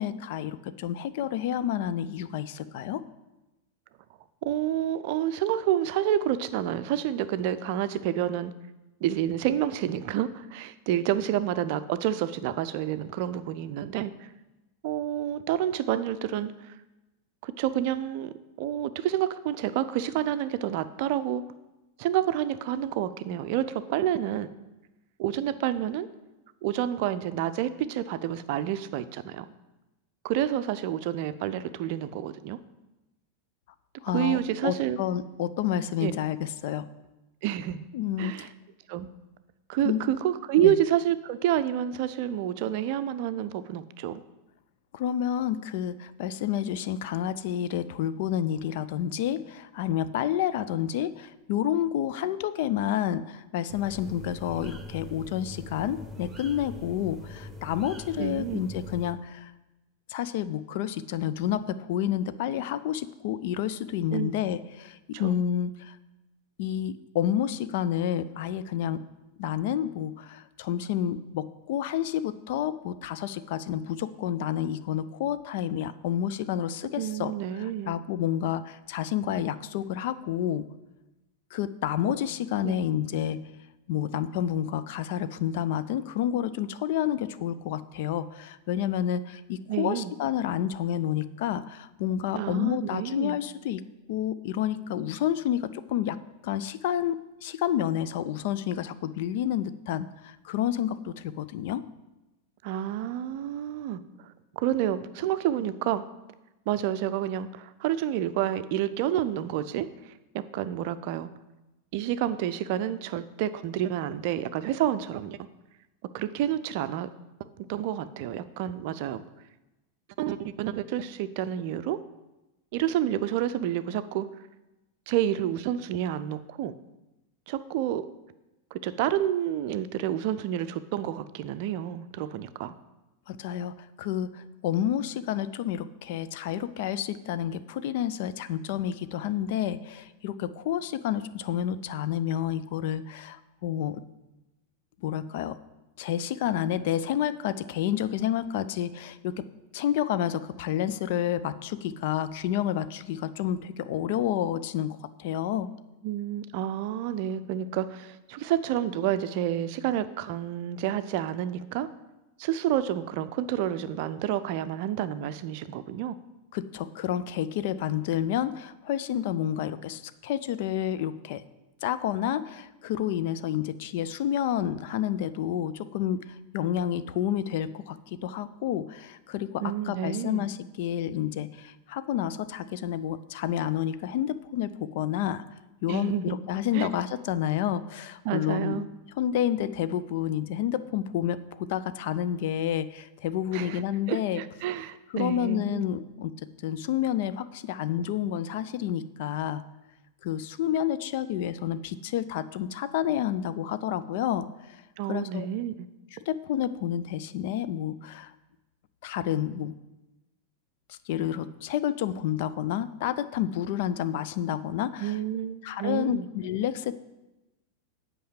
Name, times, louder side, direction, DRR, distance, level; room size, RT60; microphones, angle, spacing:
voice 1, 0.0-3.0 34.0-36.9 37.9-38.5 39.8-40.0 40.6-40.7 44.9-59.5 60.1-66.0 66.6-69.0 69.4-80.6 81.5-83.4 83.9-93.8 94.1-96.2 96.4-101.8 133.3-144.0 145.0-145.6 146.0-149.4 149.7-155.7 166.5-171.4 171.8-185.4 185.8-188.8 189.2-194.4 195.1-196.3 196.6-199.6 200.2-204.8 205.1-205.5 206.3-208.3 209.0-209.7 210.9-215.2 215.6-216.9, left 10 dB, 50° left, 14 dB, 0.4 m, -29 dB
voice 2, 4.4-8.5 9.0-14.3 14.8-16.7 17.4-21.4 22.0-24.5 25.2-26.1 26.6-29.5 30.2-32.6 34.1-35.0 36.0-36.1 37.4-37.9 38.2-38.5 38.9-39.1 39.7-44.2 58.2-58.7 64.1-64.3 65.1-65.4 77.0-77.9 82.6-82.8 89.7-90.1 92.3-93.4 102.6-106.0 106.7-111.3 111.9-115.4 116.1-117.1 117.4-119.2 120.2-122.0 122.7-124.3 125.1-126.7 127.5-128.1 128.7-132.7 156.0-161.9 162.4-166.2 179.6-180.5 185.9-186.4 186.7-186.9 188.2-188.9 193.5-193.8 194.1-195.8 205.0-205.9 215.0-216.3, right 11 dB, 50° right, 13 dB, 0.5 m, -29 dB
sound 1, 53.7-59.1, left 1 dB, 10° right, 1.2 m, -42 dB
8.4 x 5.4 x 7.3 m, 1.0 s
figure-of-eight pair, 90°, 0 cm